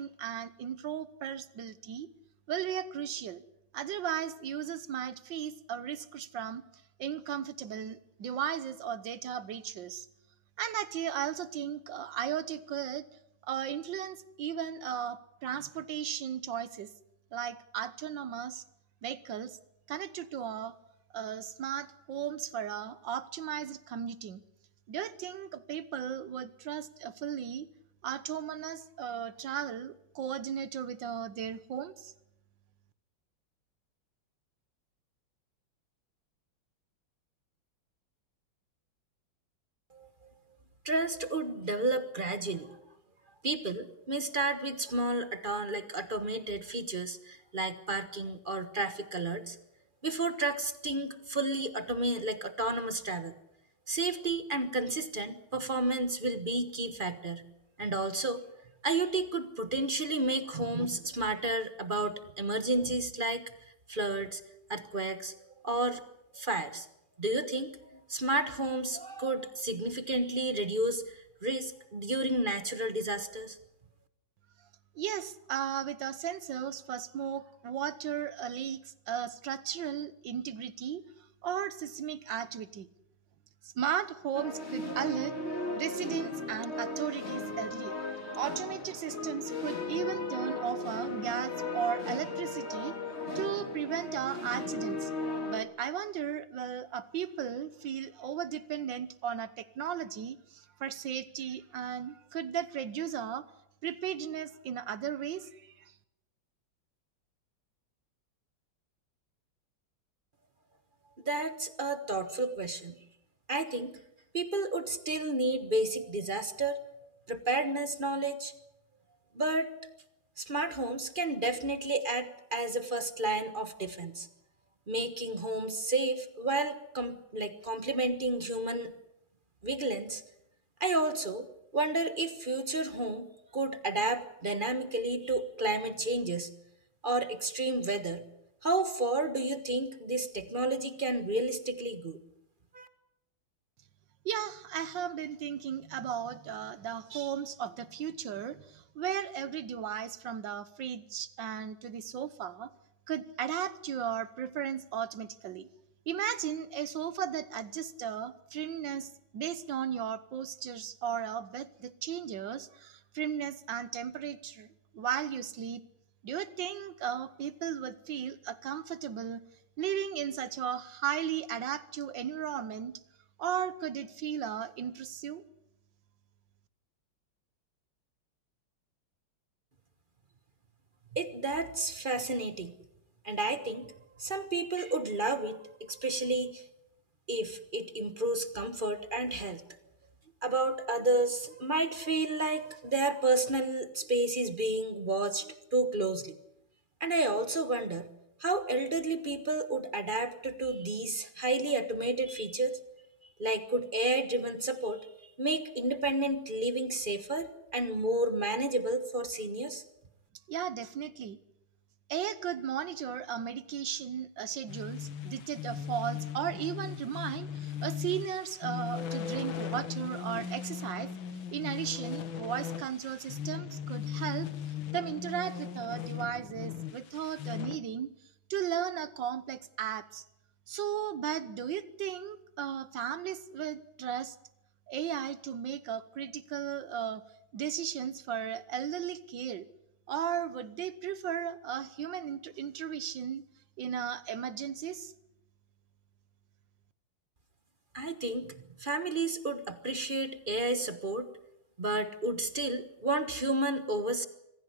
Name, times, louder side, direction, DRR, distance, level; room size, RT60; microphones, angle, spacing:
voice 1, 0.0-2.1 2.5-3.4 3.7-6.6 7.0-10.1 10.6-13.1 13.5-16.9 17.3-18.6 19.0-19.6 19.9-20.7 21.1-24.4 24.9-27.7 28.0-32.1 75.0-81.0 81.4-82.9 83.6-85.4 85.7-87.9 88.3-92.9 93.4-95.1 95.5-103.5 103.8-105.9 144.3-152.7 153.1-155.7 156.1-164.7 164.9-165.8 166.2-169.4 169.8-172.9 173.4-175.5 210.5-211.4 212.1-221.1 221.5-224.5 224.9-228.1 228.5-230.2 230.7-234.4 234.9-237.2 237.5-239.7 240.1-243.4 243.8-245.1, right 9 dB, 70° right, 15 dB, 1.8 m, -36 dB
voice 2, 40.8-42.8 43.4-49.6 50.0-53.3 53.9-57.4 57.8-58.4 58.8-63.4 63.9-64.4 64.7-65.3 65.6-66.1 66.3-66.9 67.2-73.6 111.2-113.0 113.5-114.0 114.3-116.8 117.3-118.5 119.3-119.7 120.4-124.3 124.9-128.9 129.6-130.2 130.8-133.3 133.5-136.5 137.0-138.3 138.6-142.2 142.7-142.9 181.1-182.8 183.2-186.6 187.3-189.6 190.4-196.4 197.0-198.1 198.4-202.8 203.4-205.1 205.4-207.5 207.7-209.8 247.9-251.3 251.8-254.3, right 2 dB, 30° right, 11 dB, 1.3 m, -31 dB
Sevilla Procession Brass, 84.3-95.6, left 2 dB, 35° left, 2.8 m, -36 dB
sound 1, 214.7-227.8, left 9 dB, 85° left, 2.1 m, -38 dB
24.5 x 15.5 x 9.8 m, 0.83 s
omnidirectional pair, 2.1 m